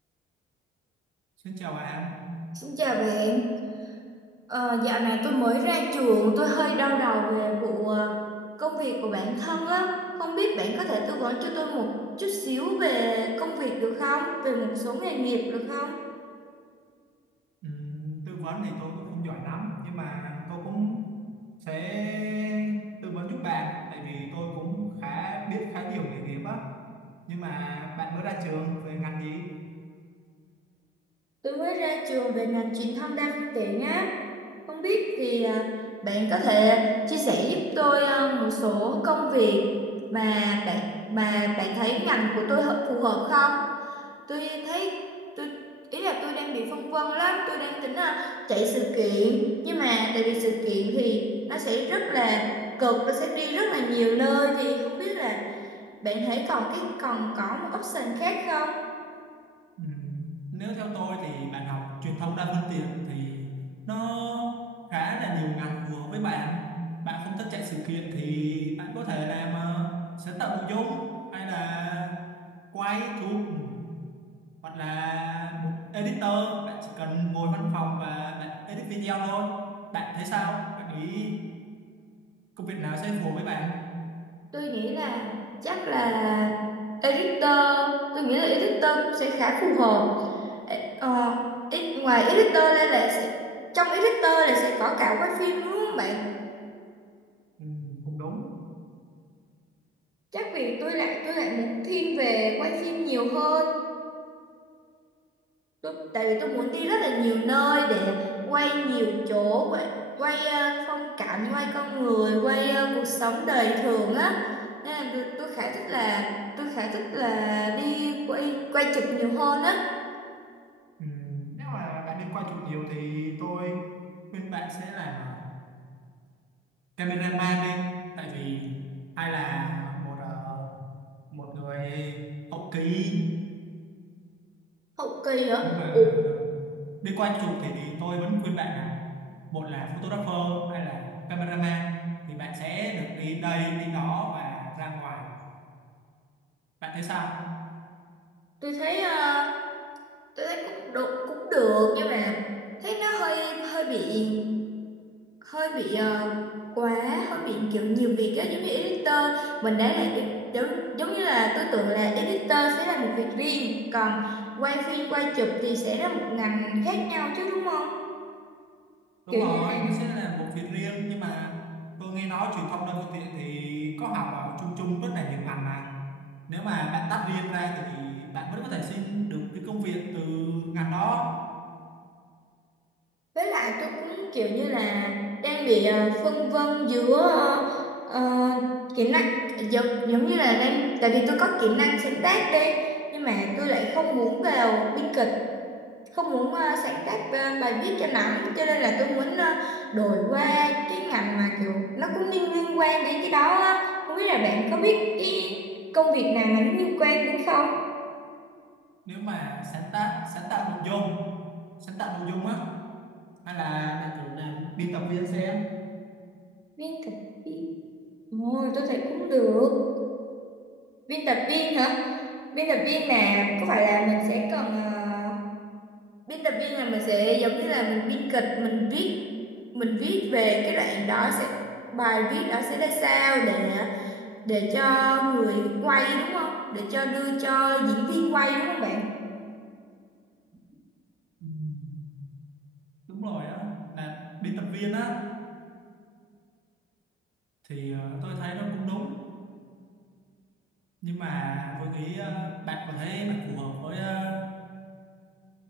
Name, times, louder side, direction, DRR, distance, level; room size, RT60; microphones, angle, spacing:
voice 1, 1.4-2.2 17.6-21.0 21.7-26.7 27.3-29.5 59.8-63.6 63.9-64.5 64.9-66.7 67.0-72.2 72.7-73.8 74.6-79.6 79.9-81.4 82.6-83.8 97.6-98.5 121.0-123.9 124.3-125.5 127.0-127.9 128.2-128.8 129.2-130.9 131.3-132.2 132.5-133.2 135.6-136.4 137.0-139.0 139.5-142.0 142.3-145.3 146.8-147.4 169.3-171.6 172.0-175.9 176.5-181.4 209.1-211.2 211.8-212.7 213.4-215.7 241.4-242.1 243.1-245.2 247.7-249.1 251.0-254.4, right 3 dB, 90° right, 2 dB, 1.1 m, -31 dB
voice 2, 2.6-3.5 4.5-8.1 8.6-9.9 10.2-11.9 12.2-16.0 31.4-34.1 34.7-35.7 36.0-39.7 40.1-40.8 41.1-43.6 44.3-45.0 45.4-45.5 45.9-52.4 52.8-55.4 56.0-58.8 84.5-85.3 85.6-86.6 87.0-91.4 91.7-93.3 93.7-96.3 100.3-103.7 105.8-109.9 110.2-116.3 116.6-119.8 135.0-135.7 135.9-136.1 148.6-149.5 150.4-152.4 152.8-154.5 155.5-156.4 156.7-160.3 160.5-167.9 169.3-170.0 183.3-185.2 185.4-188.7 188.9-189.3 189.6-195.3 196.1-205.6 205.9-207.7 216.8-217.2 217.5-217.7 218.3-219.7 221.1-225.4 226.3-229.1 229.7-231.5 231.9-239.1, right 1 dB, 20° right, 1 dB, 1.4 m, -25 dB
7.7 x 6.7 x 6.1 m, 2.2 s
cardioid pair, 90°, 20 cm